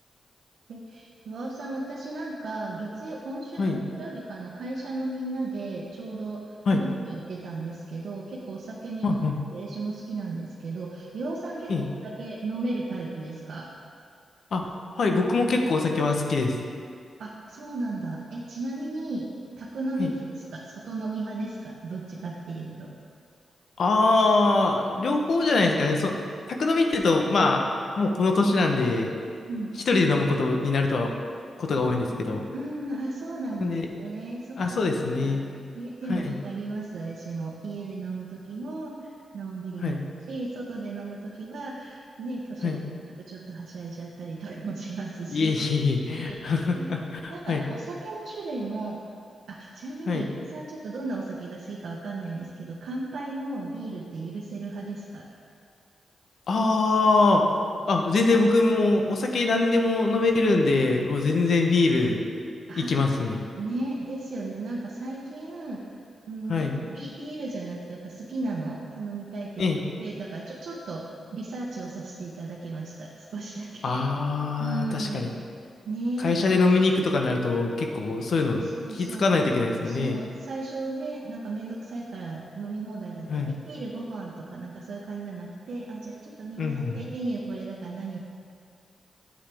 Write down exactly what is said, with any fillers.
岩尾さん、私なんか月曜、今週はい、の木曜日かな、会社のみんなでちょうどはい、は飲み行ってたんですけど、結構お酒みんな飲んい、で、私も好きなんですけど、岩尾さん結構おええ。酒飲めるタイプですか？あ、はい、僕も結構お酒は好きです。あ、そうなんだ。え、ちなみに、宅飲みはい。派ですか、外飲み派ですか、どっちかっていうと。あー、両方じゃないですかね。そう、宅飲みって言うと、まあ、もうこの年なんで、うん。一人で飲むことになるとは、ことが多いんですけど。うん、あ、そうなんですなんで、ね。そっあ、そうですか。ね。え、でもわかはい、ります。私も家で飲むときものんびり飲はい、むし、外で飲むときはね、図書はい。館行くとちょっとはしゃいじゃったりとかもしますいえし。いえいえ。なんかおはい、酒の種類も、あ、ちなみに岩尾はい。さんちょっとどんなお酒が好きかわかんないんですけど、乾杯のビールって許せる派ですか？あー、あ、全然僕もお酒何でも飲めるんで、もう全然ビールいきますね。ね、ですよね。なんか最近、うん、はい。ビ、ビールじゃなくてやっぱ好きなの飲みたいってええ。言って、だからちょ、ちょっとリサーチをさせていただきました。少しだけ。うあー、確かに。ん。会社で飲みに行くとかになると結構そういうのそう気ぃつかないといけないですよそう。そう。ね。最初ね、なんかめんどくさいから飲み放題だったら、え、はい。ビールごほんとかなんかそういう感じじゃなくて、あ、じゃあちょっとみうんうんうん。んなでメニューこれだから何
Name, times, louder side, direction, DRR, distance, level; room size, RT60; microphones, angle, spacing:
voice 1, 0.7-9.2 9.5-13.7 17.2-22.9 29.5-29.7 32.5-34.8 35.2-40.0 40.3-42.8 43.3-45.5 46.1-47.0 47.3-49.0 49.5-55.3 62.7-63.2 63.5-65.8 66.3-69.7 70.0-71.0 71.3-74.0 74.6-75.3 75.8-76.5 78.6-79.4 79.8-88.2, right 2 dB, 75° right, -4 dB, 0.9 m, -35 dB
voice 2, 9.0-9.4 11.7-11.9 14.5-14.7 14.9-16.6 20.0-20.1 23.8-26.2 26.5-27.6 28.0-29.1 29.9-31.1 31.6-32.5 33.6-33.8 34.6-35.4 36.1-36.3 39.8-40.0 42.6-42.8 45.3-47.6 50.1-50.3 56.5-57.5 57.9-62.2 62.7-63.4 66.5-66.8 69.6-69.8 73.8-75.3 76.2-78.6 78.9-80.2 83.3-83.5 86.6-87.0, left 3 dB, 70° left, 2 dB, 0.8 m, -23 dB
8.7 x 7.4 x 3.4 m, 2.3 s
cardioid pair, 70°, 0 cm